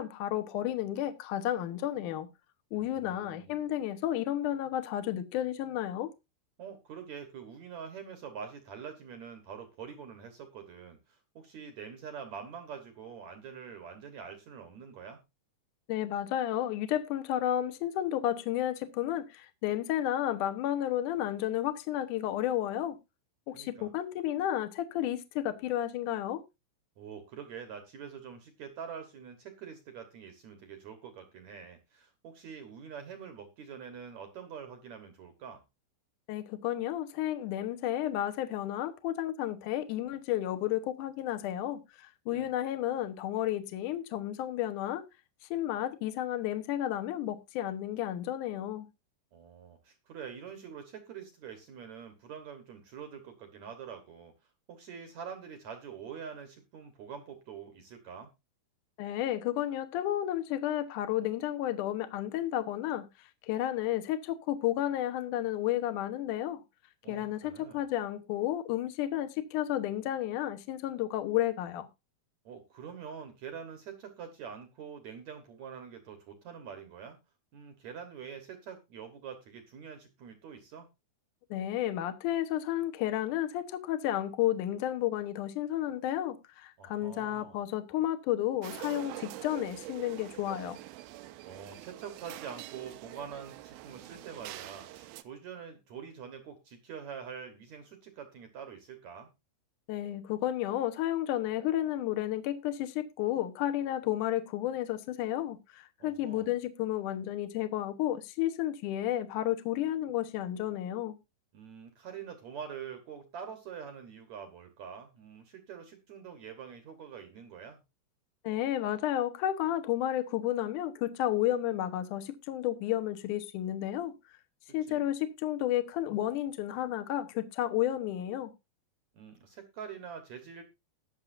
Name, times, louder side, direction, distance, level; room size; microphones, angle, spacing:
voice 1, 0.0-2.3 2.7-6.1 15.9-23.0 23.5-26.4 36.3-45.0 45.5-48.9 59.0-63.1 63.4-66.6 67.1-71.9 81.5-90.8 99.9-111.2 118.4-124.1 124.7-128.5, left 12 dB, 70° left, 1.9 m, -32 dB
voice 2, 2.7-3.6 6.6-15.2 23.5-23.9 27.0-35.6 42.3-42.5 49.3-54.3 54.7-58.3 67.0-67.8 72.5-77.2 77.5-80.9 86.8-87.6 91.4-99.3 106.0-106.5 111.5-117.8 124.9-125.1 129.1-130.6, right 7 dB, 65° right, 1.8 m, -45 dB
sound 1, 88.6-95.2, right 16 dB, 85° right, 2.1 m, -45 dB
20.0 x 6.8 x 2.6 m
omnidirectional pair, 5.1 m